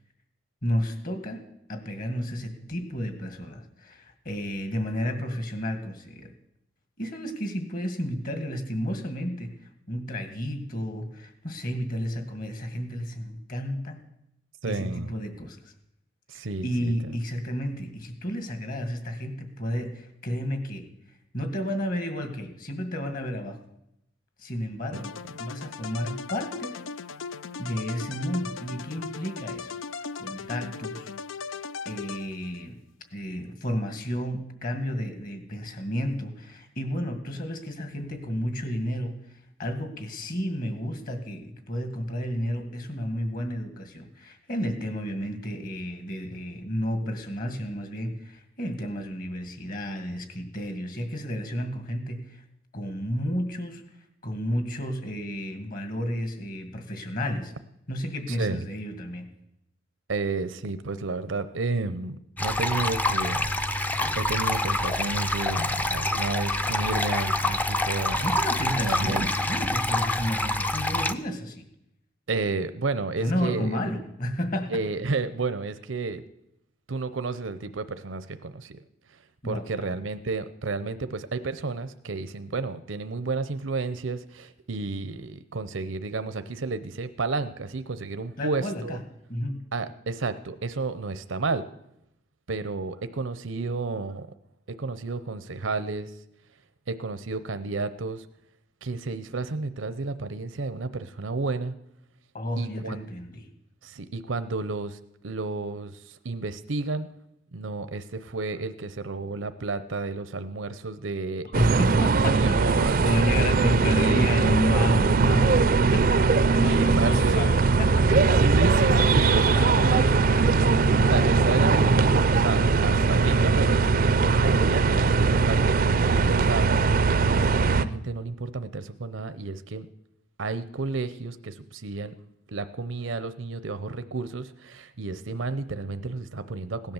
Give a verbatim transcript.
Nos toca apegarnos a ese tipo de personas eh, de manera profesional, considero. Y sabes que si puedes invitarle lastimosamente un traguito, no sé, invitarles a comer, a esa gente les encanta ese Sí, tipo de cosas. sí, sí, Y te- exactamente, y si tú les agradas a esta gente, puede, créeme que no te van a ver igual que ellos, siempre te van a ver abajo. Sin embargo, vas a formar parte de ese mundo. ¿Y qué implica eso? Contactos, eh, eh, formación, cambio de, de pensamiento. Y bueno, tú sabes que esta gente con mucho dinero, algo que sí me gusta que, que puede comprar el dinero es una muy buena educación. En el tema, obviamente, eh, de, de no personal, sino más bien en temas de universidades, criterios, ya que se relacionan con gente con muchos, con muchos eh, valores eh, profesionales. No sé qué piensas de sí. ello también. Eh, sí, pues la verdad, eh, no te niego que he tenido tentaciones de igual unirme a algún tipo No tienes que irte a la de... mierda, no tienes que irte a una organización, no lo digas así. Eh, bueno, es No es algo que, malo. eh, bueno, es que tú no conoces el tipo de personas que he conocido, porque Wow. realmente, realmente, pues hay personas que dicen, bueno, tienen muy buenas influencias y conseguir, digamos, aquí se les dice palanca, ¿sí? Conseguir un Tal cual acá. puesto. Ujú. Ah, exacto, eso no está mal, pero he conocido, he conocido concejales, he conocido candidatos que se disfrazan detrás de la apariencia de una persona buena Oh, y, ya te cuan- entendí. sí, y cuando los, los investigan, no, este fue el que se robó la plata de los almuerzos de esta campaña. Sí, parce, sí. Sí, sí, sí, sí, sí, o sea, está, está en el, o sea, hasta pinga, pero es que hay días en los que toca que, o sea, a esta gente no le importa meterse con nada y es que hay colegios que subsidian la comida a los niños de bajos recursos y este man literalmente los estaba poniendo a comer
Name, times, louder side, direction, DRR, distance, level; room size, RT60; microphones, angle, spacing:
voice 1, 0.6-1.4 1.7-6.3 7.0-14.0 14.7-15.6 16.3-20.9 21.3-23.6 24.4-26.7 27.6-29.7 30.2-31.1 31.8-32.8 33.1-52.4 52.7-53.8 54.2-57.5 57.9-59.3 68.2-71.6 73.2-74.8 79.4-79.9 88.4-89.0 89.3-89.6 102.3-103.5 111.5-116.2 116.5-118.2 119.3-120.6, equal, 45° left, 7 dB, 2.1 m, -31 dB
voice 2, 14.6-15.1 16.3-17.1 24.9-25.0 58.3-58.6 60.1-63.5 64.2-68.4 68.8-69.3 72.3-73.8 74.7-76.2 76.9-78.8 79.1-79.2 79.4-89.0 89.7-91.7 92.5-94.3 94.7-96.2 96.9-98.3 98.8-101.7 102.6-103.0 103.8-107.1 107.5-111.9 112.4-113.0 113.7-114.3 116.6-117.6 118.1-120.0 121.1-129.9 130.4-132.1 132.5-136.9, right 3 dB, 85° right, 12 dB, 0.7 m, -31 dB
sound 1, 24.9-32.7, left 5 dB, 90° left, 0.5 m, -38 dB
sound 2, 62.4-71.1, left 2 dB, 10° left, 0.5 m, -26 dB
sound 3, 111.5-127.9, right 4 dB, 45° right, 0.5 m, -20 dB
17.0 x 10.5 x 7.1 m, 0.82 s
head